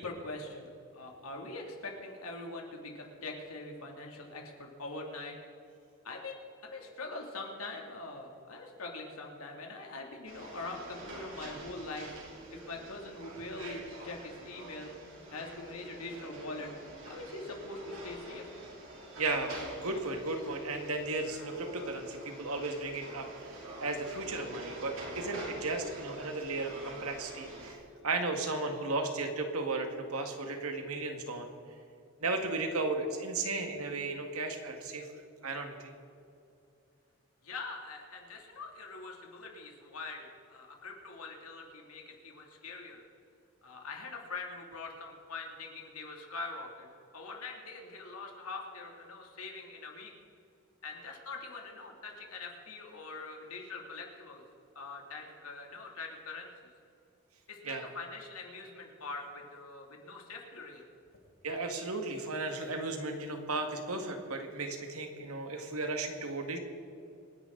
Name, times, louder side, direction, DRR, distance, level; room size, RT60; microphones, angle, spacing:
voice 1, 0.0-5.4 6.0-12.1 12.5-14.9 15.3-16.7 17.1-18.4 37.4-43.0 43.6-46.9 47.1-50.1 50.8-54.4 54.7-56.5 57.5-60.9, left 3 dB, 85° left, 1 dB, 2.9 m, -43 dB
sound 1, 10.3-27.7, right 1 dB, 65° right, 3.4 m, -46 dB
voice 2, 19.2-23.3 23.8-27.8 28.0-31.5 32.2-35.1 35.4-35.9 57.6-57.8 61.4-66.6, right 3 dB, 90° right, 4 dB, 2.1 m, -35 dB
26.5 x 10.5 x 4.1 m, 2.6 s
head